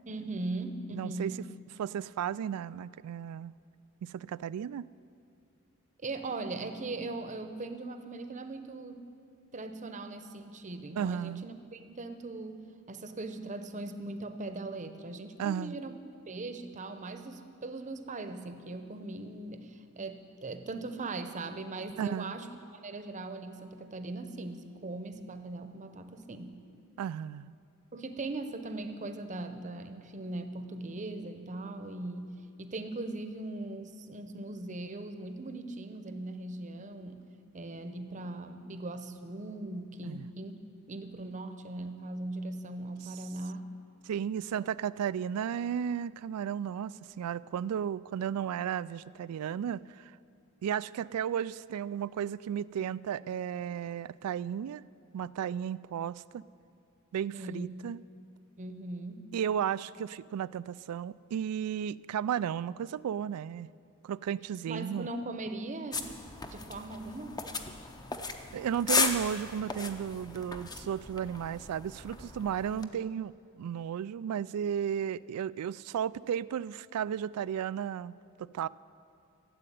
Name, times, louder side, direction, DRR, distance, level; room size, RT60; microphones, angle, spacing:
voice 1, 0.1-1.4 6.0-9.0 9.5-16.0 16.3-22.5 22.8-26.6 27.9-37.2 37.5-40.5 40.9-43.7 44.5-44.6 57.3-57.7 58.6-59.3 64.7-66.1 66.5-67.5 72.7-73.0, right 2 dB, 35° right, 9 dB, 0.8 m, -39 dB
voice 2, 0.9-1.3 1.8-3.5 4.0-4.9 11.0-11.5 15.4-15.7 22.0-22.4 27.0-27.5 40.0-40.3 44.1-50.1 50.6-54.8 55.1-56.4 57.1-58.0 59.3-63.7 64.0-65.1 68.5-78.7, right 8 dB, 90° right, 19 dB, 0.3 m, -34 dB
sound 1, 65.9-72.9, left 4 dB, 20° left, 0.7 m, -35 dB
14.0 x 7.7 x 9.2 m, 2.5 s
head